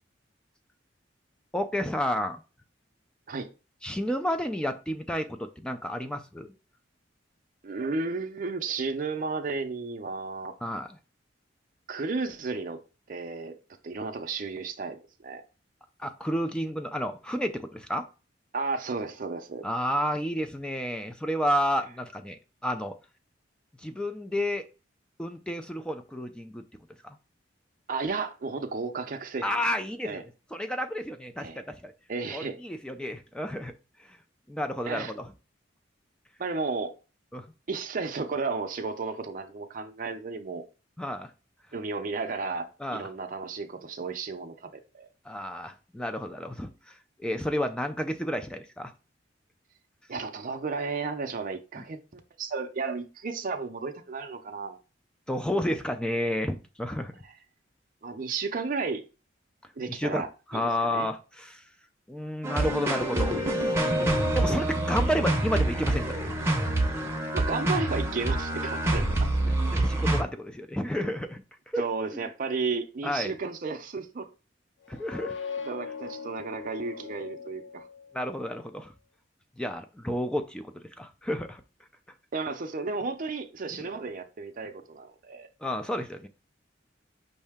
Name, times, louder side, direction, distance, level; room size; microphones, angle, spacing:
voice 1, 1.5-2.4 3.8-6.5 10.6-11.0 16.0-18.1 19.6-23.0 23.8-24.7 25.2-26.6 27.0-27.2 29.4-30.2 30.5-31.9 32.3-33.7 34.5-35.3 37.3-37.5 41.0-41.3 42.8-43.1 45.3-48.9 55.3-57.2 59.9-60.2 60.5-61.6 62.1-66.3 69.5-71.4 71.7-71.8 72.1-72.2 73.0-73.3 74.9-75.3 78.1-78.9 79.6-81.6 85.6-86.3, equal, 5° left, 0.4 m, -31 dB
voice 2, 7.6-10.5 11.9-12.8 13.1-13.5 13.8-15.4 18.5-19.7 27.9-29.4 30.0-30.2 31.4-31.6 32.1-32.6 34.8-35.1 36.4-36.9 37.7-40.6 41.7-44.7 44.9-45.1 50.1-54.8 58.0-59.0 59.8-60.3 60.5-61.1 67.3-69.3 71.8-74.3 75.7-77.9 82.3-85.5, right 4 dB, 45° right, 0.5 m, -33 dB
sound 1, 62.4-70.2, right 1 dB, 15° right, 0.7 m, -26 dB
sound 2, 74.9-78.4, left 6 dB, 80° left, 0.5 m, -40 dB
5.4 x 2.7 x 3.5 m
head